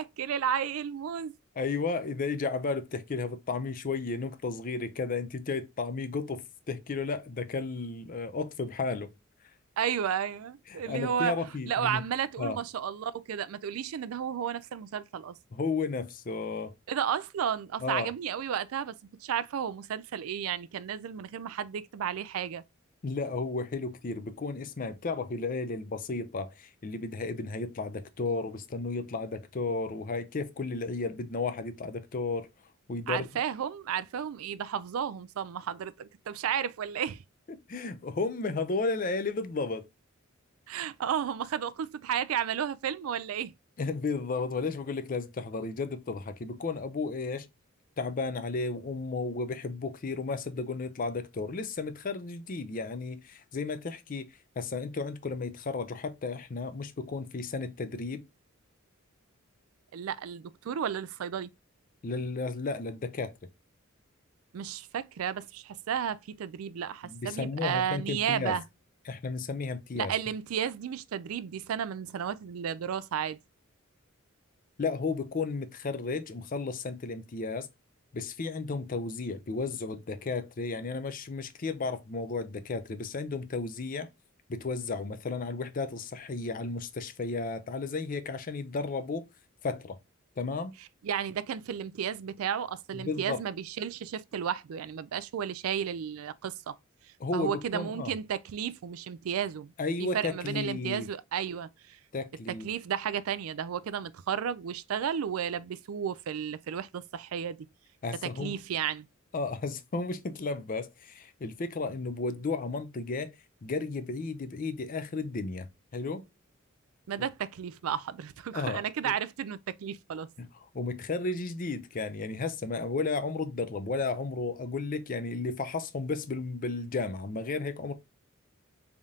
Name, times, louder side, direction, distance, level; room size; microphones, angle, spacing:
voice 1, 0.0-1.3 9.8-11.3 11.7-15.4 16.9-18.9 19.2-22.6 33.1-37.2 40.7-43.5 59.9-61.5 64.5-68.6 69.9-73.4 91.0-96.7 97.3-99.7 100.0-102.0 102.5-107.7 108.4-109.1 117.1-120.3, right 8 dB, 90° right, 0.4 m, -33 dB
voice 2, 1.6-9.1 10.7-12.0 12.4-12.6 15.5-16.7 17.8-18.1 23.0-32.5 32.9-33.3 37.5-39.9 43.8-47.5 48.0-58.3 62.0-63.3 67.0-68.6 69.1-70.1 74.8-77.7 78.1-84.1 84.5-89.2 89.6-90.0 90.4-90.7 92.9-93.4 97.2-98.1 99.8-101.1 102.1-102.7 108.0-108.5 109.3-113.3 113.6-115.7 115.9-116.2 117.2-117.3 118.5-119.1 120.4-120.5 120.7-127.9, left 3 dB, 40° left, 0.5 m, -33 dB
3.6 x 3.5 x 2.7 m
head